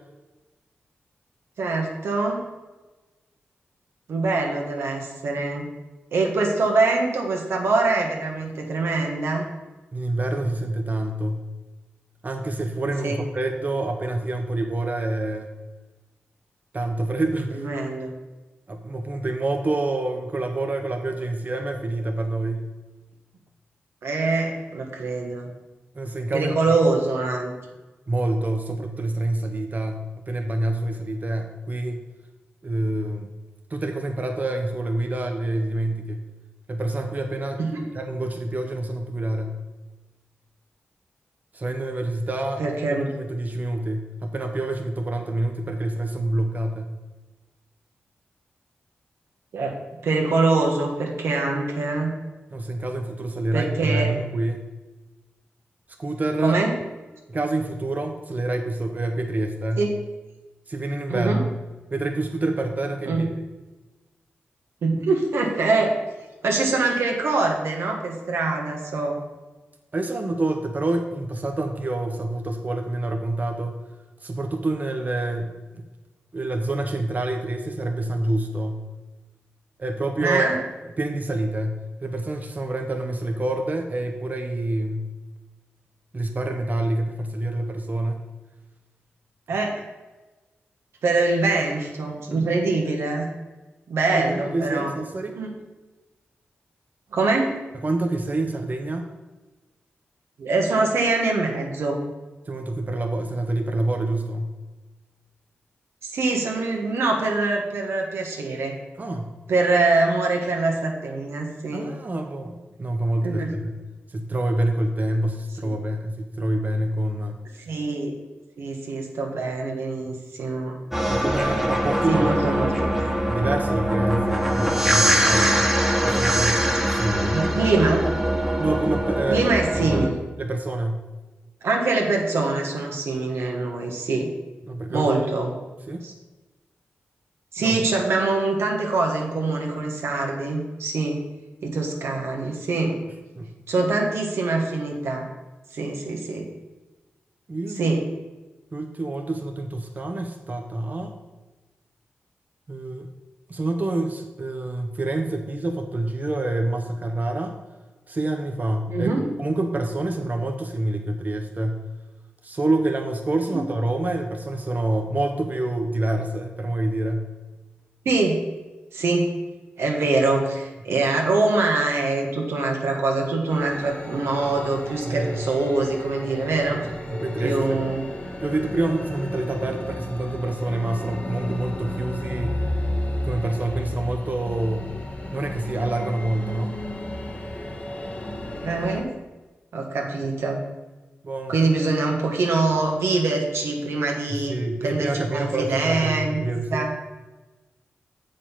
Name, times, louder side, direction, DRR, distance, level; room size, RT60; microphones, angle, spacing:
voice 1, 1.6-2.4 4.1-5.7 6.1-9.4 13.0-13.2 17.5-18.1 24.0-25.5 26.3-27.5 37.6-37.9 42.6-43.1 49.5-49.7 50.0-52.1 53.5-54.1 56.4-56.7 59.8-59.9 61.1-61.4 63.1-63.3 64.8-65.9 66.4-69.2 80.2-80.6 89.5-89.7 91.0-93.3 93.9-94.9 95.4-95.5 97.1-97.6 100.4-102.0 106.0-108.8 109.5-111.9 113.2-113.5 115.6-115.7 117.7-118.2 118.6-120.7 122.1-123.2 127.3-128.0 129.3-130.1 131.6-134.3 134.9-135.5 136.0-136.1 137.5-141.2 141.6-143.0 143.7-145.3 145.7-146.5 147.7-148.1 158.9-159.3 163.5-163.6 168.0-168.4 168.9-169.3 169.8-176.8 177.4-178.0 188.6-189.1 189.7-190.6 191.5-194.5 194.8-196.4 196.7-196.9, right 3 dB, 85° right, 1 dB, 1.3 m, -24 dB
voice 2, 9.9-11.4 12.2-15.5 16.7-17.7 18.7-22.7 25.9-26.7 28.1-32.0 32.6-33.3 33.7-36.2 36.7-37.6 37.9-39.6 41.5-46.9 52.5-54.6 56.0-56.6 57.3-59.9 60.7-61.5 61.9-63.3 69.9-73.8 74.2-75.8 76.3-78.8 79.8-80.5 81.0-85.1 86.1-88.3 92.3-92.5 94.1-95.4 97.8-99.1 102.5-104.6 109.0-109.4 111.7-113.8 114.1-117.4 121.1-122.3 123.3-125.5 126.0-127.4 128.6-129.5 129.8-130.0 130.4-131.1 134.6-135.2 135.9-136.0 137.6-137.8 143.4-143.5 147.5-147.8 148.7-151.1 152.7-153.1 153.5-157.5 158.1-159.1 159.4-161.9 162.4-167.3 175.0-175.5 177.1-177.8 178.4-182.6 183.2-184.9 185.3-186.8 190.0-190.1 191.2-191.6 194.3-196.9, right 2 dB, 40° right, 4 dB, 0.9 m, -27 dB
sound 1, 120.9-130.1, right 1 dB, 5° right, 1.3 m, -22 dB
sound 2, 173.5-189.0, left 1 dB, 35° left, 1.3 m, -33 dB
7.2 x 5.2 x 5.7 m, 1.2 s
cardioid pair, 55°, 4 cm